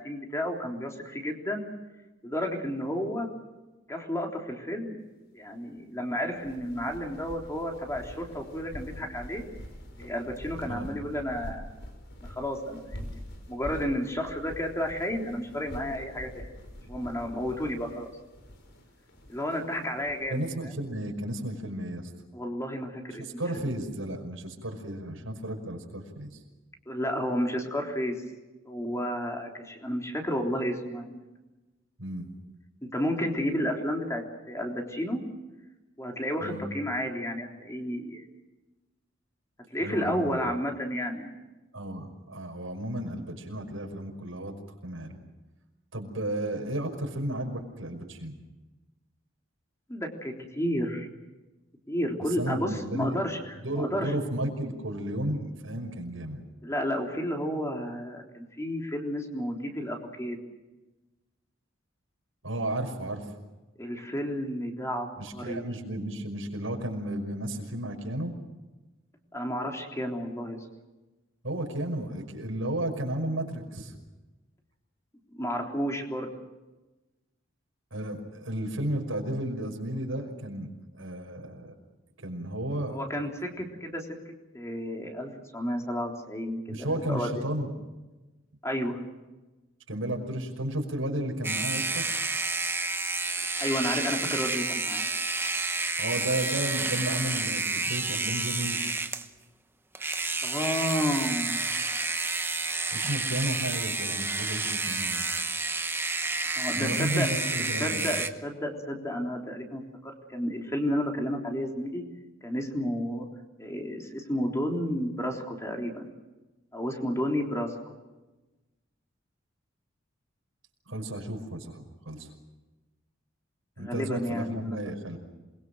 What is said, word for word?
التيم بتاعه كان بيثق فيه جدا، لدرجه ان هو جه في لقطه في الفيلم يعني لما عرف ان المعلم دوت هو تبع الشرطه وكل ده كان بيضحك عليه، الباتشينو كان عمال يقول انا انا خلاص انا مجرد ان الشخص ده كده طلع خاين انا مش فارق معايا اي حاجه تاني، المهم انا موتوني بقى خلاص. اللي هو انا اتضحك عليا جامد. كان اسم الفيلم ايه؟ كان اسم الفيلم ايه يا اسطى؟ والله ما فاكر مش اسمه. سكارفيس ده؟ لا مش سكارفيس، عشان انا اتفرجت على سكارفيس. لا هو مش سكارفيس، هو كش... انا مش فاكر والله اسمه. امم انت ممكن تجيب الافلام بتاعت الباتشينو وهتلاقيه واخد تقييم عالي، يعني هتلاقيه هتلاقيه في الاول عامه يعني. اه اه هو عموما الباتشينو هتلاقي افلامه كلها واخده تقييم عالي. طب آه، ايه اكتر فيلم عجبك لالباتشينو؟ عندك كتير كتير بس كل انا بص بالنسبه ما لي اقدرش ما دور اقدرش دوره في مايكل كورليون فاهم كان جامد. لا لا وفي اللي هو كان في فيلم اسمه ديفل افوكيد، اه عارفه عارفه الفيلم ده مش كده مش عبقري. ب- مش مش اللي هو كان بيمثل فيه مع كيانو. انا ما اعرفش كانوا والله اسمه، هو كيانو ك- اللي هو كان عامل ماتريكس. ما اعرفوش برضه. آه، الفيلم بتاع ديفل ده زميلي ده كان آه، كان هو هو كان سكة كده سكة آه، ألف وتسعمية وسبعة وتسعين مش كده هو كان الأوقات دي. الشيطان؟ أيوه مش كان بيلعب دور الشيطان؟ شفت الواد اللي كان معاه اصلا؟ أيوه أنا عارف، أنا فاكر الراجل اللي كان معاه. اه ده ده اللي كان عامل سلسلة افلام جميل آه اسمه كيانو حاجة كده مش فاكر اسمه كان آه، ده ايه. تصدق تصدق تصدق تصدق أنا تقريبا افتكرت كان الفيلم اللي أنا بكلمك عليه يا زميلي كان اسمه آه، اسمه دون براسكو تقريبا، أو اسمه دوني براسكو. خلص اشوفه يا صاحبي خلص. انت غالبا ذوقك في يعني. الافلام رايق يا خالد.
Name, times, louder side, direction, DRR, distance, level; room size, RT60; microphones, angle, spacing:
voice 1, 0.0-1.6 2.2-3.3 3.9-5.0 5.3-9.4 10.0-11.7 12.4-13.2 13.5-16.4 16.9-18.1 19.3-20.7 22.3-23.2 23.5-23.7 26.9-28.2 28.7-31.2 32.8-35.2 36.0-38.3 39.7-41.3 49.9-51.1 51.9-54.1 56.6-60.4 63.8-65.1 65.3-65.6 69.3-70.6 75.3-76.3 82.9-87.4 88.6-89.0 93.4-95.0 100.4-101.8 106.6-107.3 107.8-112.0 112.4-113.3 113.6-116.1 116.7-117.9 123.8-124.8, equal, 15° left, 1 dB, 3.5 m, -32 dB
Slow Blanket Shaking, 6.3-20.5, equal, 60° left, 5.5 m, -45 dB
voice 2, 20.3-22.1 23.2-26.4 32.0-32.3 36.4-36.6 39.8-40.5 41.7-45.2 45.9-48.4 52.4-56.4 62.4-63.3 65.2-68.3 71.4-73.9 77.9-80.7 80.9-81.7 82.2-83.0 83.6-83.7 86.7-87.7 89.9-92.1 96.0-98.8 102.9-105.3 106.7-108.0 120.9-122.3 123.8-125.2, right 1 dB, 85° right, 3 dB, 5.6 m, -33 dB
sound 1, 91.4-99.3 100.0-108.3, right 3 dB, 10° right, 1.1 m, -30 dB
28.0 x 22.0 x 6.4 m, 1.1 s
head